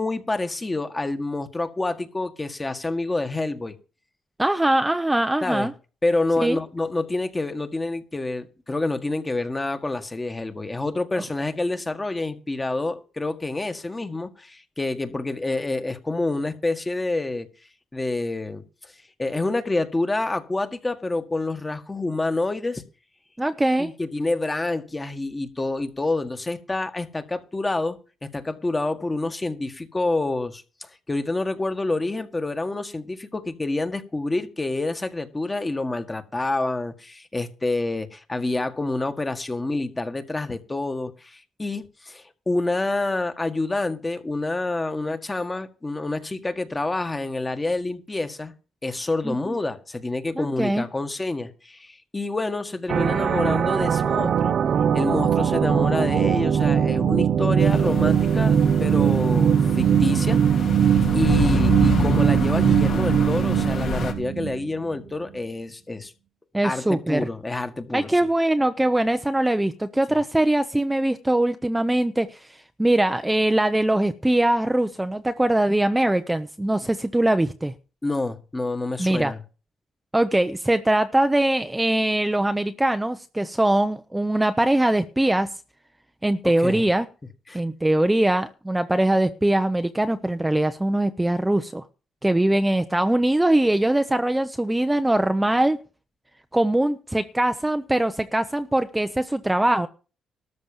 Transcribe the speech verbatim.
muy parecido al monstruo acuático que se hace amigo de Hellboy, Ajá, ajá, ¿sabes? ajá. Pero no, Sí. no, no, no tiene que ver, no tienen que ver, creo que no tienen que ver nada con la serie de Hellboy. Es otro personaje que él desarrolla, inspirado, creo que en ese mismo, que, que porque eh, eh, es como una especie de, de, eh, es una criatura acuática, pero con los rasgos humanoides Ok. y que tiene branquias y, y todo, y todo. Entonces está, está capturado, está capturado por unos científicos que ahorita no recuerdo el origen, pero eran unos científicos que querían descubrir qué era esa criatura y lo maltrataban. Este, había como una operación militar detrás de todo. Y una ayudante, una, una chama, una, una chica que trabaja en el área de limpieza, es Ujú. sordomuda, se tiene que Ok. comunicar con señas. Y bueno, se termina enamorando de ese monstruo. El monstruo se enamora de ella. O sea, es una historia romántica, pero ficticia. Y, y como la lleva Guillermo del Toro, o sea, la narrativa que le da Guillermo del Toro es, es Es arte súper. puro, es arte Ay, puro, qué sí. bueno, qué bueno. Esa no la he visto. ¿Qué otra Sí. serie así me he visto últimamente? Mira, eh, la de los espías rusos, ¿no te acuerdas? The Americans. No sé si tú la viste. No, no, no me suena. Mira. Ok, se trata de eh, los americanos que son una pareja de espías, en Ok, teoría, en teoría, una pareja de espías americanos, pero en realidad son unos espías rusos que viven en Estados Unidos y ellos desarrollan su vida normal, común, se casan, pero se casan porque ese es su trabajo.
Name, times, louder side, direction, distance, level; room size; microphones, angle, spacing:
voice 1, 0.0-3.8 5.4-5.7 6.0-17.5 17.9-18.6 19.2-22.8 23.8-28.0 28.3-48.5 48.8-54.6 54.9-60.4 61.1-66.1 66.6-68.1 70.1-70.2 78.0-79.4 86.4-86.8 87.5-87.6, left 2 dB, 20° left, 1.7 m, -27 dB
voice 2, 4.4-5.7 6.4-6.6 23.4-23.9 49.2-49.5 50.3-50.8 66.5-67.3 67.9-77.7 79.0-79.3 80.1-85.5 86.2-87.1 87.5-91.8 92.2-95.8 96.5-99.9, right 1 dB, 10° right, 0.8 m, -22 dB
sound 1, 52.9-64.7, right 8 dB, 55° right, 0.6 m, -20 dB
sound 2, 57.6-64.1, left 6 dB, 65° left, 3.1 m, -29 dB
13.0 x 6.3 x 7.2 m
cardioid pair, 90°, 0 cm